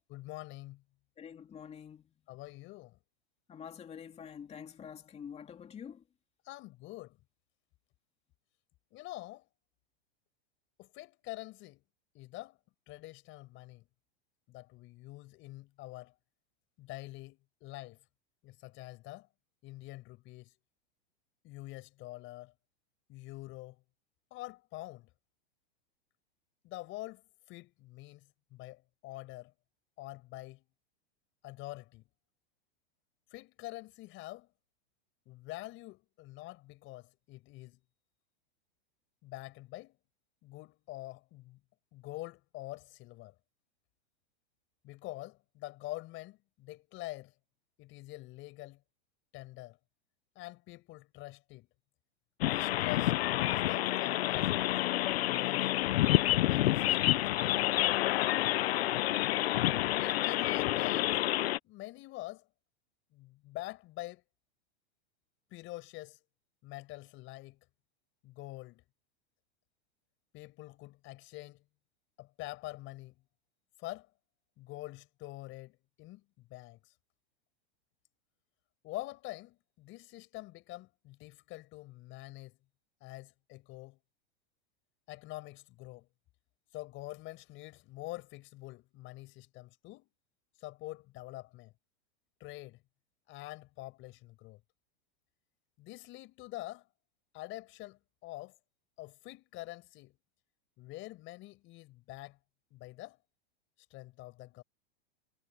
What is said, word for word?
Good morning. Very good morning. How are you? I'm also very fine. Thanks for asking. What about you? I'm good. You know, fiat currency is the traditional money that we use in our daily life, such as the Indian rupees, U S dollar, euro, or pound. The word fiat means by order or by authority. Fiat currency have value not because it is backed by good or gold or silver because the government declare it is a legal tender and people trust it. This trust is the foundation of modern money systems worldwide. In earlier times, money was backed by precious metals like gold. People could exchange a paper money for gold stored in banks. Over time, this system became difficult to manage as eco economics grow. So governments needs more flexible money systems to support development, trade, and population growth. This lead to the adoption of a fit currency where money is backed by the strength of the government.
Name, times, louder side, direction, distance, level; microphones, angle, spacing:
voice 1, 0.1-0.8 2.3-3.0 6.4-7.2 8.9-9.5 10.8-11.8 12.1-12.6 12.9-13.8 14.5-16.1 16.8-18.0 18.4-19.3 19.6-20.5 21.4-22.5 23.1-23.8 24.3-25.1 26.6-27.2 27.5-29.5 30.0-30.6 31.4-32.0 33.3-34.5 35.3-37.8 39.2-40.0 40.4-41.6 41.9-43.3 44.8-47.3 47.8-48.8 49.3-49.8 50.4-51.7 52.4-53.2 53.4-54.8 55.3-55.9 56.4-58.0 58.3-58.7 60.0-61.2 61.6-62.5 63.1-64.2 65.5-66.2 66.6-67.6 68.2-68.8 70.3-71.6 72.2-73.2 73.8-74.1 74.6-76.9 78.8-82.6 83.0-84.0 85.1-86.1 86.7-90.1 90.6-91.7 92.4-92.8 93.3-94.6 95.8-96.9 97.3-98.5 99.0-100.1 100.8-102.4 102.7-103.2 103.9-104.6, left 18 dB, 40° left, 5.7 m, -46 dB
voice 2, 1.2-2.1 3.5-6.0, left 8 dB, 20° left, 2.7 m, -47 dB
sound 1, 52.4-61.6, left 15 dB, 80° left, 0.8 m, -28 dB
supercardioid pair, 130°, 30 cm